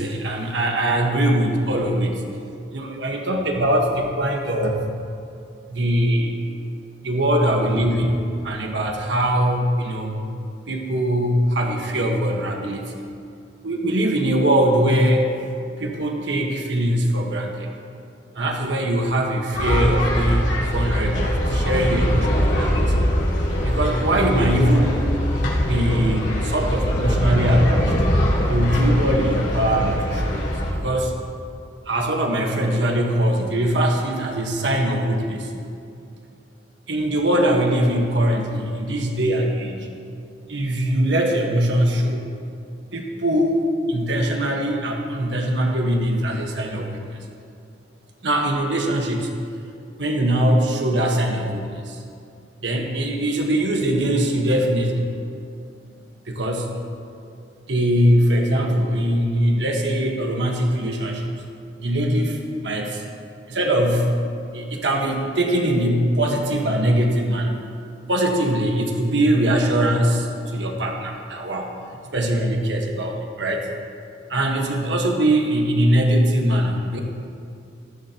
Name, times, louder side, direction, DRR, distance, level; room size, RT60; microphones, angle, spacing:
voice 1, 0.0-2.2 2.7-4.8 5.7-6.4 7.0-8.1 8.4-10.1 10.7-12.9 13.6-15.3 15.8-17.7 18.3-22.9 23.6-25.1 25.6-27.9 28.5-30.5 30.8-31.1 31.9-35.5 36.9-39.9 40.5-42.3 42.9-47.2 48.2-49.3 50.0-52.0 52.6-55.1 56.3-56.7 57.7-61.4 61.8-63.0 63.5-64.2 64.5-67.5 68.1-71.7 72.1-73.7 74.3-77.0, right 1 dB, 75° right, 1 dB, 1.4 m, -21 dB
sound 1, 19.5-30.7, equal, 75° left, 3.5 m, -22 dB
18.0 x 15.0 x 3.0 m, 2.5 s
head